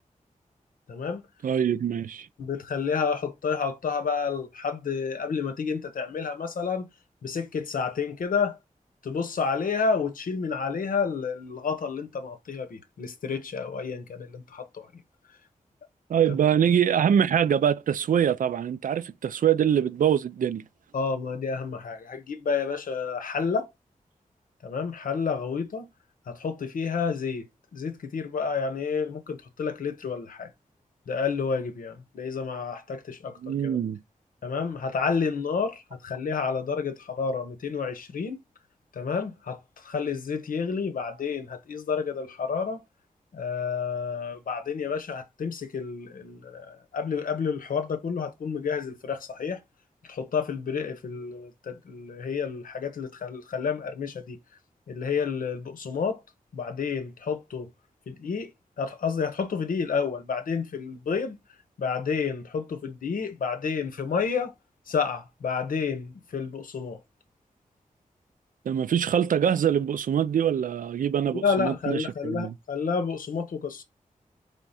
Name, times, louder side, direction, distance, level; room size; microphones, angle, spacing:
voice 1, 0.9-1.2 2.4-6.9 7.2-8.6 9.0-14.9 20.9-23.7 24.6-25.9 26.3-27.5 27.7-30.5 31.1-33.3 33.6-33.8 34.4-38.4 38.9-42.8 43.3-49.6 50.1-54.4 54.9-56.2 56.5-57.7 58.1-58.5 58.8-61.4 61.8-64.5 64.9-67.0 71.3-73.8, left 5 dB, 85° left, 0.8 m, -30 dB
voice 2, 1.4-2.3 16.1-20.6 33.4-34.0 68.7-72.5, right 9 dB, 75° right, 0.4 m, -24 dB
3.6 x 3.5 x 4.1 m
wide cardioid pair, 75°, 14 cm